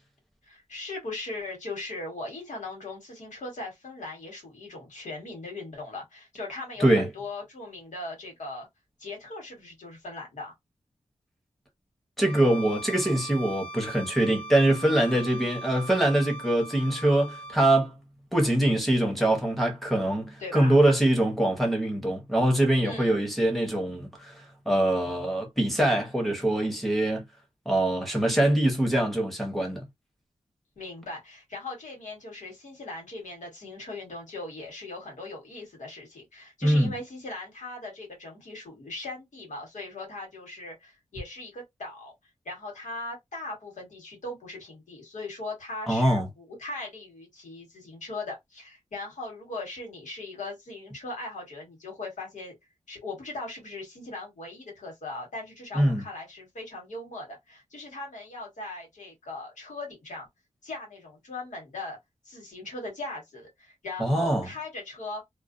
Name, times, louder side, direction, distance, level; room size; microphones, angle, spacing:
voice 1, 0.4-8.7 9.0-10.5 14.8-15.5 20.4-20.8 22.8-23.2 30.8-42.1 42.4-52.5 52.9-60.3 60.6-62.0 62.2-65.2, left 2 dB, 85° left, 1.4 m, -39 dB
Bowed string instrument, 12.2-17.6, right 2 dB, 50° left, 0.6 m, -40 dB
voice 2, 12.2-17.9 18.3-27.2 27.7-29.8 36.6-36.9 45.9-46.3 55.7-56.0 64.0-64.5, right 1 dB, ahead, 0.9 m, -23 dB
2.3 x 2.2 x 2.5 m
wide cardioid pair, 115°, 12 cm